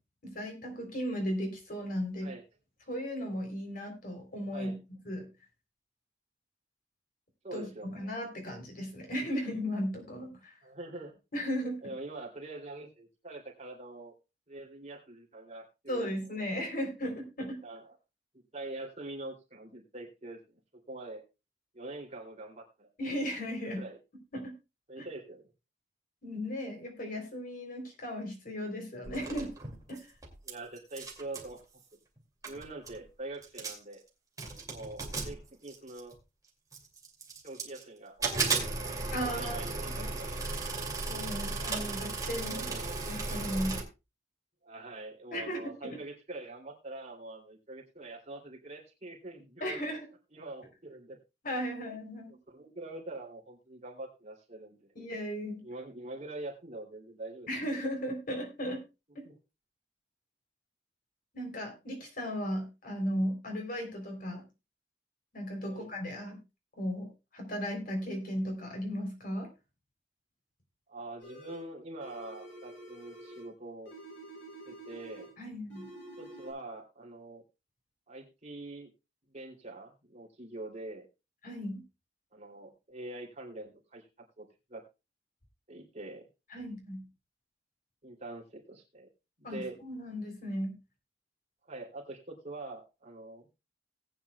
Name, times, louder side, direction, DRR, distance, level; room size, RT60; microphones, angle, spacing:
voice 1, 0.2-2.3 2.9-4.8 5.1-5.3 7.5-10.6 11.3-11.8 15.9-17.6 23.0-23.8 24.3-24.5 25.0-25.1 26.2-29.5 29.9-30.1 39.1-39.6 39.9-40.1 41.1-42.7 43.1-43.8 45.3-46.0 49.6-50.1 51.4-52.3 55.0-55.6 57.5-58.8 61.3-64.4 65.3-66.4 66.8-69.5 75.4-75.9 81.4-81.8 86.5-87.0 89.4-90.7, equal, 50° left, 3 dB, 3.5 m, -36 dB
voice 2, 7.4-8.1 10.6-11.1 11.8-14.1 14.5-16.0 17.6-18.0 18.5-20.4 20.9-21.2 21.7-22.9 23.8-24.0 24.9-25.5 30.4-31.6 31.9-32.0 32.4-34.0 34.7-36.1 37.4-40.5 42.4-43.0 44.6-49.8 50.3-51.2 51.8-51.9 52.3-54.9 55.6-57.5 59.2-59.4 65.7-65.9 70.9-73.9 74.7-75.3 76.2-77.4 78.1-78.9 79.3-81.0 82.3-84.1 84.4-84.8 85.7-86.2 88.0-89.1 89.4-89.8 91.7-93.5, right 2 dB, 40° right, 0 dB, 2.9 m, -44 dB
sound 1, 29.0-30.5 30.8-31.5 32.2-32.3 32.4-33.0 33.4-33.9 34.4-36.1 36.7-37.8 38.2-43.8, right 3 dB, 20° right, 2.4 m, -35 dB
sound 2, 71.2-71.7 72.0-73.5 73.8-75.4 75.7-76.5, right 1 dB, 80° left, 6.7 m, -48 dB
18.5 x 8.9 x 2.3 m, 0.26 s
head